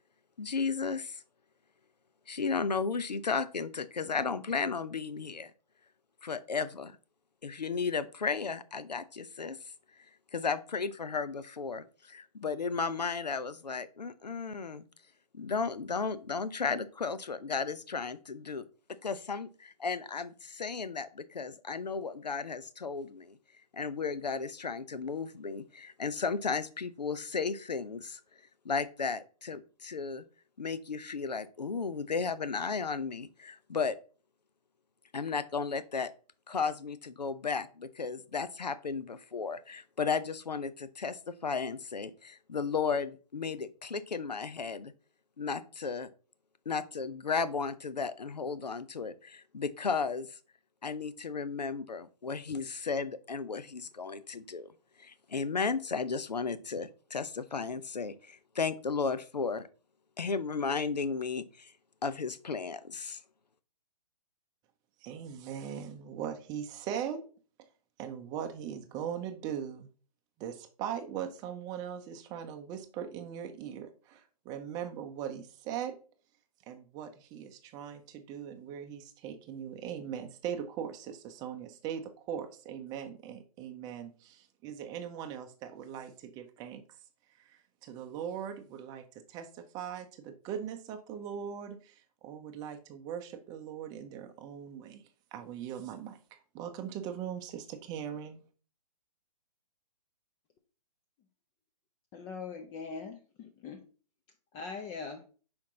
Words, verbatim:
Jesus, she don't know who she talking to, because I don't plan on being here forever. If you need a prayer, I got you, sis, because I've prayed for her before. But in my mind, I was like, mm-mm, don't, don't, don't try to quench what God is trying to do. Because some, and I'm saying that because I know what God has told me and where God is trying to move me. And sometimes people will say things like that to, to make you feel like, ooh, they have an eye on me. But I'm not going to let that cause me to go back, because that's happened before. But I just wanted to testify and say the Lord made it click in my head not to not to grab onto that and hold on to it, because I need to remember what he's said and what he's going to do. Amen. So I just wanted to testify and say thank the Lord for him reminding me of his plans. Amen. What he said and what he is going to do, despite what someone else is trying to whisper in your ear. Remember what he said and what he is trying to do and where he's taking you. Amen. Stay the course, Sister Sonia. Stay the course. Amen and amen. Is there anyone else that would like to give thanks to the Lord, would like to testify to the goodness of the Lord, or would like to worship the Lord in their own way? I will yield my mic. Welcome to the room, Sister Karen. Hello again. I uh,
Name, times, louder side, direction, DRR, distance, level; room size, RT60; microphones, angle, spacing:
voice 1, 0.4-1.2 2.3-5.5 6.2-7.0 7.4-9.6 10.3-14.8 15.3-18.7 19.0-23.4 23.7-28.2 28.6-30.2 30.6-34.0 35.1-36.1 36.5-44.9 45.4-46.1 46.7-50.4 50.8-54.7 55.0-59.7 60.2-61.7 62.0-63.2, left 5 dB, 80° left, 14 dB, 0.7 m, -34 dB
voice 2, 65.0-67.2 68.0-69.9 70.4-76.0 76.7-86.8 87.4-95.0 95.3-98.4, right 8 dB, 20° right, 6 dB, 0.6 m, -40 dB
voice 3, 102.1-103.8 104.5-105.2, left 5 dB, 20° left, 5 dB, 0.6 m, -41 dB
5.8 x 4.4 x 3.7 m, 0.38 s
figure-of-eight pair, 130°, 21 cm